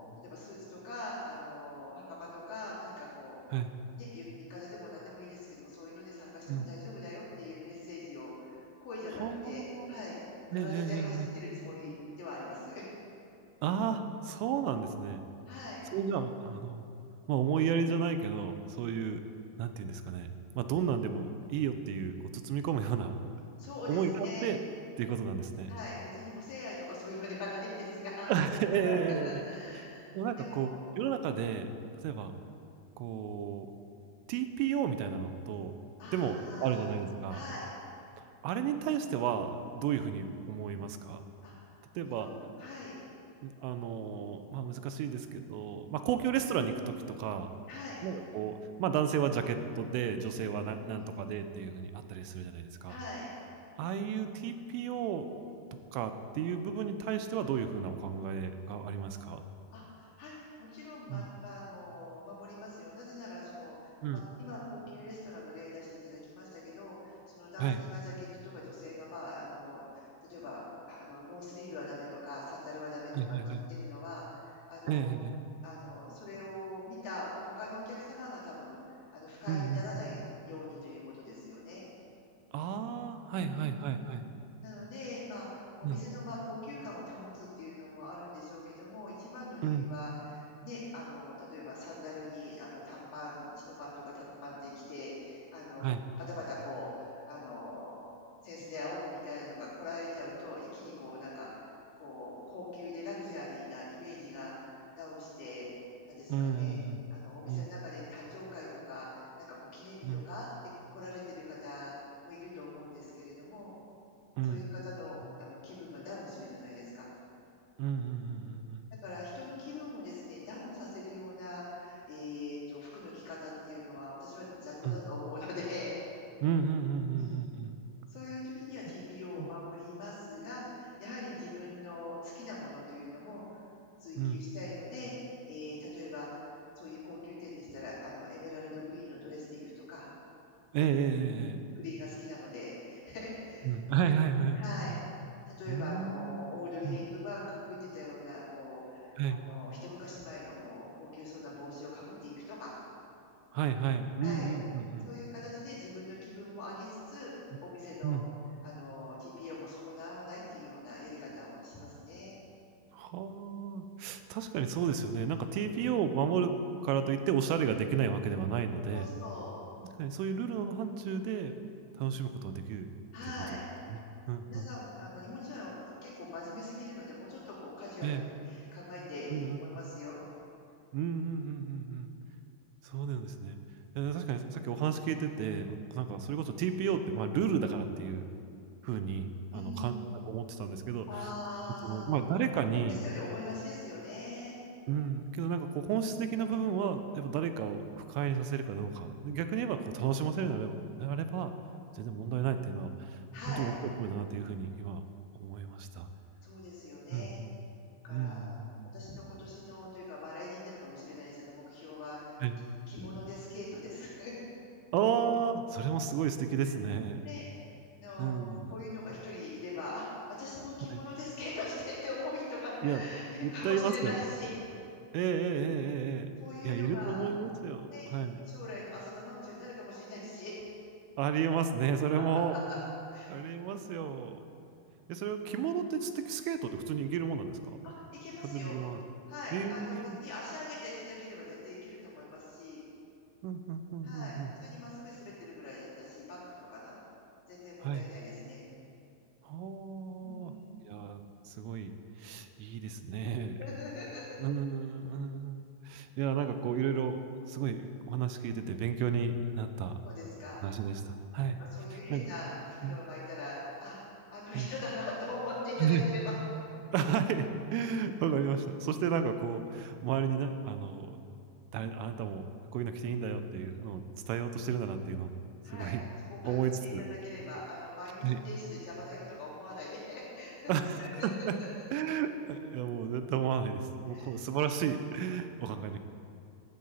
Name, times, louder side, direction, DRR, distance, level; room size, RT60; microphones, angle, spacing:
voice 1, 0.2-3.6 3.9-10.2 10.5-12.8 15.5-15.8 23.6-24.5 25.7-30.1 30.4-30.8 36.0-36.9 37.3-37.7 41.4-43.0 47.7-48.0 50.4-51.3 52.9-53.3 59.7-60.3 60.6-70.6 70.9-75.1 75.6-81.8 83.4-84.1 84.6-95.9 96.2-98.0 98.4-101.7 102.0-105.7 106.1-106.8 107.1-110.5 110.9-112.0 112.2-113.7 114.4-117.1 118.3-118.5 119.0-125.9 127.1-127.4 128.1-133.6 134.0-135.1 135.5-140.1 141.3-143.7 144.5-145.0 145.5-152.7 154.2-154.5 155.0-157.3 157.6-158.2 158.6-162.4 168.9-169.6 173.1-173.6 174.4-180.2 189.5-190.1 191.1-192.1 192.7-194.6 203.3-203.7 206.4-207.4 208.0-208.5 208.9-212.4 212.9-214.3 216.6-216.7 217.2-217.4 218.0-218.3 218.7-224.5 226.4-227.2 227.9-228.1 228.4-230.5 232.3-232.8 233.1-233.3 237.8-238.8 239.3-242.8 244.0-247.0 247.5-248.6 250.2-250.8 253.6-254.4 260.0-260.6 261.5-266.3 275.6-280.7 281.0-281.3 281.6-281.7 284.1-284.4, left 2 dB, 85° left, -7 dB, 6.2 m, -43 dB
voice 2, 9.2-10.0 10.5-11.3 13.6-15.2 15.9-16.9 17.3-19.2 19.6-20.3 20.6-23.1 23.9-24.6 25.0-25.7 28.3-29.4 29.8-29.9 30.1-30.7 31.0-31.7 32.0-32.3 33.0-33.7 34.3-35.7 36.1-37.4 38.4-41.2 42.0-42.3 43.4-47.5 48.0-53.0 53.8-55.3 55.9-59.4 61.1-61.3 64.0-64.3 67.6-67.8 73.1-73.6 74.9-75.4 79.5-79.8 82.5-84.3 85.8-86.0 89.6-89.9 95.8-96.0 106.3-107.0 107.5-107.7 110.0-110.3 114.4-114.6 117.8-118.9 124.8-125.0 126.4-127.8 129.4-129.5 134.2-134.4 140.7-141.6 143.7-144.6 144.9-145.0 145.7-146.3 146.8-147.0 149.2-149.4 153.5-155.1 158.0-158.3 162.9-166.5 166.8-169.1 170.0-171.5 172.0-172.9 173.9-174.0 174.3-174.7 178.0-178.2 179.3-179.6 180.9-182.1 182.8-183.6 184.0-188.2 188.8-189.9 190.2-191.1 191.8-193.0 194.9-201.5 201.9-203.2 203.5-203.7 204.0-205.0 205.4-206.1 207.1-207.5 208.1-208.9 212.4-212.6 214.9-217.3 218.2-218.7 220.9-221.0 222.8-223.0 223.4-224.2 225.1-226.4 226.6-228.4 231.2-232.6 233.3-234.4 235.1-237.6 238.4-239.0 239.5-240.2 243.4-244.5 247.8-248.1 249.4-250.5 250.8-251.9 252.2-253.6 254.4-257.2 257.5-259.9 260.6-261.0 261.3-261.6 262.1-262.3 262.8-263.0 264.5-264.7 265.8-266.0 266.9-271.2 271.7-272.5 272.7-275.3 275.7-276.0 276.4-277.0 278.2-278.4 280.7-281.5 281.9-286.0, right 7 dB, 90° right, 9 dB, 3.3 m, -33 dB
16.5 x 12.5 x 4.1 m, 2.6 s
omnidirectional pair, 5.6 m